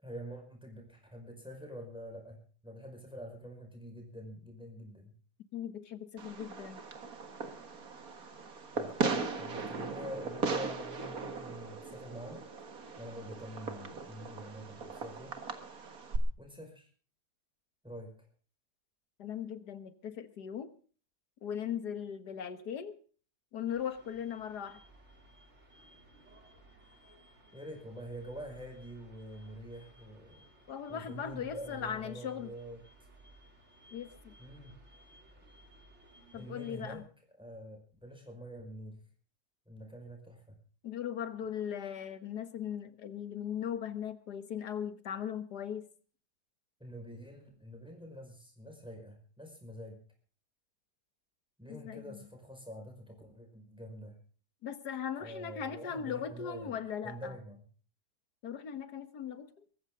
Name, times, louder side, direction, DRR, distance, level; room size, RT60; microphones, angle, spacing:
voice 1, 0.0-2.4 2.6-5.1 8.7-12.4 13.0-15.4 16.4-16.9 17.8-18.1 27.5-30.4 30.9-32.8 34.4-34.7 36.3-37.0 37.4-39.0 39.7-40.6 46.8-50.0 51.6-54.1 55.2-56.7 57.0-57.6, equal, 5° right, 2 dB, 5.1 m, -46 dB
voice 2, 5.5-6.9 19.2-20.7 21.4-23.0 23.5-24.8 30.7-32.5 33.9-34.3 36.3-37.0 40.8-45.9 51.7-52.3 54.6-57.4 58.4-59.5, left 8 dB, 80° left, 11 dB, 1.9 m, -39 dB
Fireworks, 6.2-16.2, right 4 dB, 60° right, 2.1 m, -38 dB
sound 1, 23.7-37.0, right 1 dB, 45° right, 3.6 m, -59 dB
22.5 x 14.5 x 3.8 m, 0.41 s
omnidirectional pair, 1.7 m